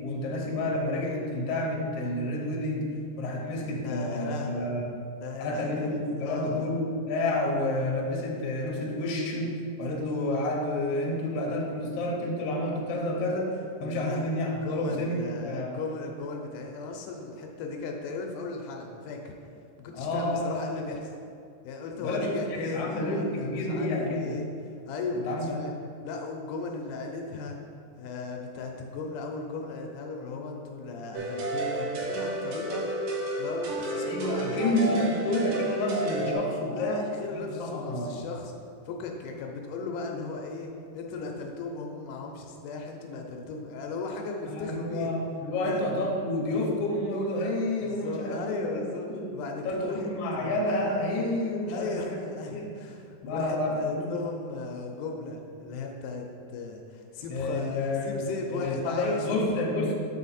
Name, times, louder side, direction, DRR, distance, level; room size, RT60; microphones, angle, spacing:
voice 1, 0.0-2.9 3.2-4.9 5.4-13.5 13.8-15.7 19.9-20.6 22.0-24.3 25.3-25.6 34.1-37.0 37.5-38.1 44.4-48.8 49.1-49.2 49.6-52.2 52.5-52.7 53.2-54.1 57.3-58.1 58.5-59.9, left 1 dB, 60° left, -2 dB, 1.7 m, -29 dB
voice 2, 3.8-4.7 5.2-6.6 13.8-19.4 19.8-21.1 21.6-24.5 24.9-25.7 26.0-27.6 27.9-32.8 33.4-35.1 36.8-38.5 38.9-45.1 45.6-46.0 47.8-50.1 50.4-50.6 51.7-56.3 56.5-59.6, left 3 dB, 85° left, 2 dB, 2.2 m, -36 dB
sound 1, 31.1-36.3, right 2 dB, 80° right, 2.4 m, -31 dB
7.2 x 4.9 x 4.1 m, 2.4 s
omnidirectional pair, 3.6 m